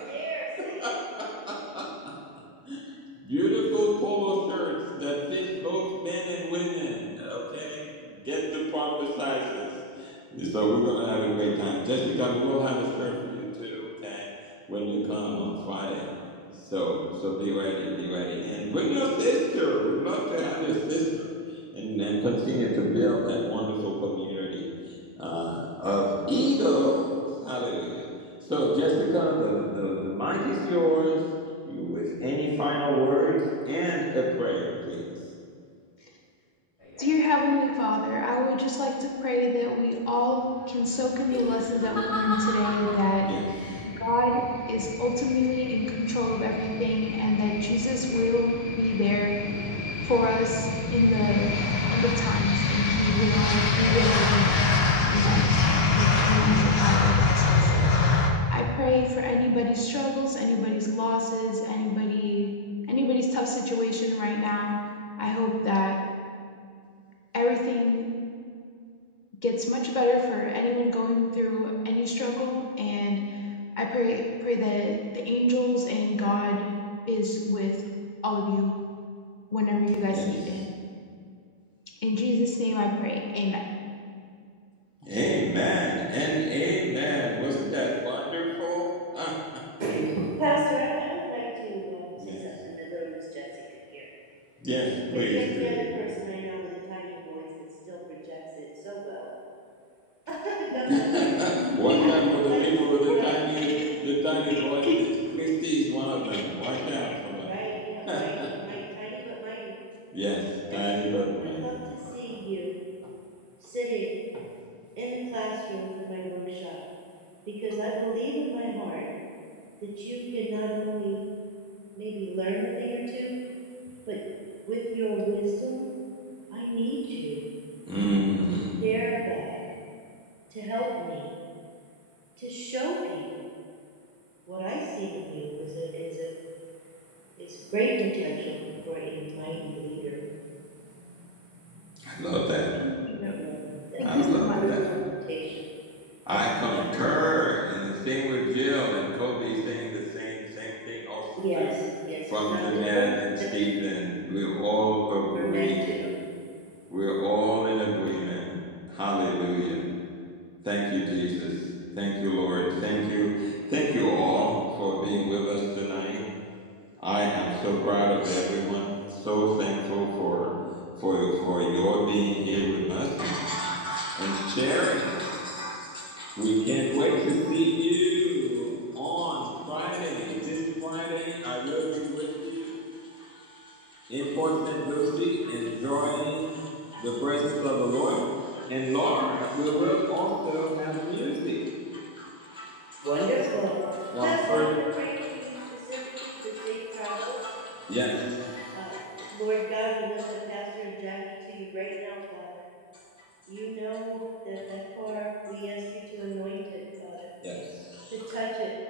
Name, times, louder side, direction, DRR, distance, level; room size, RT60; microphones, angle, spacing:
voice 1, 0.1-1.0 89.8-94.1 95.1-97.5 97.9-99.3 100.3-101.1 102.0-102.6 102.9-103.9 104.4-104.5 104.8-104.9 107.4-109.7 110.7-110.8 111.4-112.8 113.6-114.1 115.0-116.8 117.5-119.1 119.8-121.2 121.9-123.4 124.1-124.2 124.6-125.9 126.5-127.4 128.8-129.8 130.5-131.3 132.4-133.4 134.5-136.3 137.4-142.2 143.2-144.3 144.5-144.9 145.3-145.7 146.3-146.5 151.4-152.6 152.9-153.1 155.3-156.1 193.0-193.8 194.2-197.4 198.7-201.2 201.5-202.6 203.5-207.3 208.1-208.7, right 2 dB, 45° right, -5 dB, 1.0 m, -32 dB
voice 2, 0.6-1.9 2.7-2.8 3.2-14.3 14.7-16.1 16.5-28.1 28.4-31.2 31.7-35.1 43.2-43.4 55.0-55.2 80.1-80.5 85.0-88.9 89.1-89.6 92.2-92.4 94.6-95.7 100.9-103.7 104.0-107.5 108.1-108.5 110.1-111.7 112.3-112.4 127.9-128.8 142.0-142.8 144.0-144.8 146.3-151.3 151.5-151.7 152.3-153.3 153.5-155.8 156.9-158.6 158.9-159.8 160.6-166.2 167.0-170.5 171.0-193.2 194.0-195.0 195.5-199.4 207.4-208.2, equal, 5° right, -5 dB, 1.2 m, -28 dB
voice 3, 14.8-15.5 37.0-43.3 43.8-49.3 50.0-51.5 51.9-54.7 55.1-58.0 58.5-62.5 62.9-64.8 65.2-66.0 67.3-68.1 69.4-73.5 73.8-76.7 77.1-77.8 78.2-78.7 79.5-80.7 82.0-83.6 100.7-100.8 101.5-102.6 103.1-103.2 103.6-105.0 106.3-107.2 142.7-143.3 144.0-144.6 165.1-165.3, left 2 dB, 50° left, 1 dB, 0.7 m, -26 dB
sound 1, 36.8-37.6 41.1-43.0 43.5-43.9, left 1 dB, 90° left, 2.4 m, -34 dB
sound 2, 42.5-58.3, left 4 dB, 70° left, 1.0 m, -26 dB
9.6 x 6.1 x 3.1 m, 2.2 s
omnidirectional pair, 1.1 m